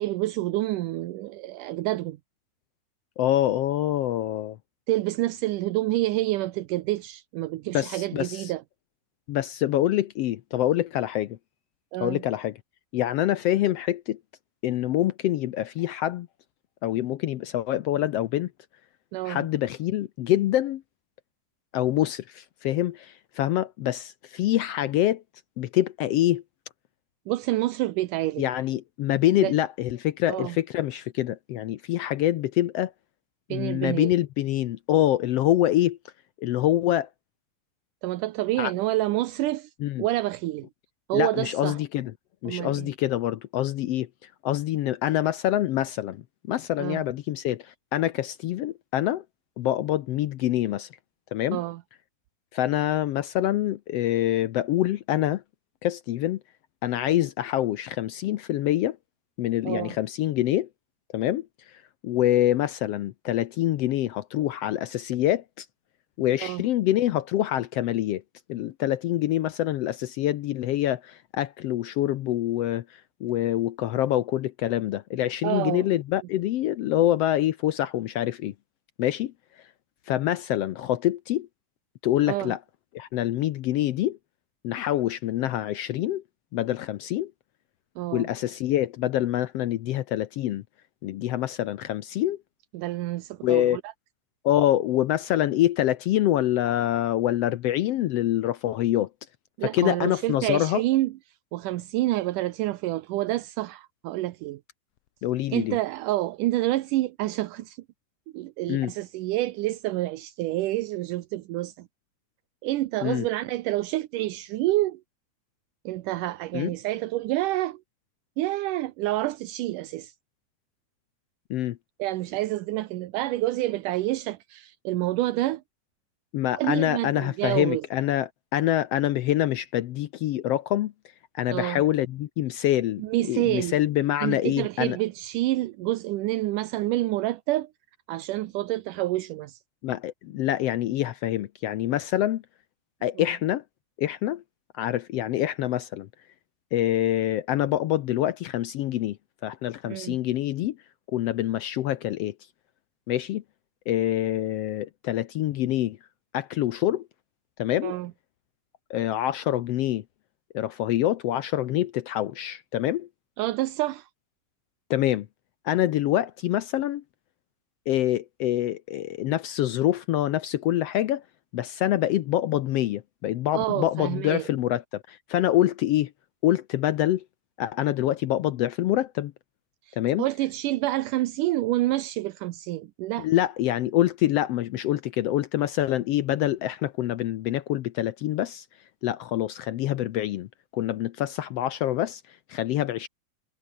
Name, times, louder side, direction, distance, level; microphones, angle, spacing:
voice 1, 0.0-2.2 4.9-8.6 11.9-12.2 19.1-19.5 27.3-28.4 29.4-29.5 30.3-30.6 33.5-34.1 38.0-39.7 40.0-40.7 41.1-41.8 42.5-42.9 46.8-47.0 51.5-51.8 59.7-60.0 66.4-66.6 75.4-75.9 82.3-82.5 88.0-88.3 92.7-93.8 99.6-101.1 101.5-104.6 105.5-107.8 108.3-111.9 112.6-115.0 115.9-117.8 118.4-120.1 122.0-125.6 126.6-127.8 131.5-131.8 133.0-133.8 134.2-137.7 138.1-139.6 149.9-150.2 157.8-158.1 163.4-164.1 173.5-174.4 179.9-183.3, right 16 dB, 80° right, 2.4 m, -28 dB
voice 2, 3.2-4.6 7.7-8.5 9.3-11.4 12.0-12.6 12.9-14.2 14.6-16.3 16.8-18.5 19.3-20.8 21.7-25.2 25.6-26.4 28.4-32.9 33.5-36.0 36.4-37.1 38.6-38.7 39.8-40.0 41.1-42.1 42.4-44.1 44.4-49.2 49.6-50.9 51.3-51.6 52.5-55.4 55.8-56.4 56.8-59.0 59.4-60.7 61.1-61.5 62.0-65.7 66.2-68.2 68.5-78.5 79.0-79.3 80.1-81.5 82.0-82.6 82.9-84.2 84.6-86.2 86.5-87.3 88.1-90.6 91.0-92.4 93.4-93.8 94.4-99.1 99.6-100.8 105.2-105.8 108.7-108.9 113.0-113.3 116.5-116.7 121.5-121.8 126.3-130.9 131.3-135.0 139.8-142.4 143.0-143.6 144.0-144.4 144.8-146.1 146.7-149.2 149.4-150.8 151.1-152.3 153.1-153.4 153.9-156.0 156.3-157.1 157.6-158.0 158.9-160.0 160.5-163.1 164.9-165.3 165.6-167.0 167.9-171.2 171.5-176.1 176.4-177.2 177.6-179.3 180.0-180.2 183.2-188.6 189.0-190.5 190.7-193.1, left 13 dB, 80° left, 1.4 m, -25 dB
omnidirectional pair, 3.7 m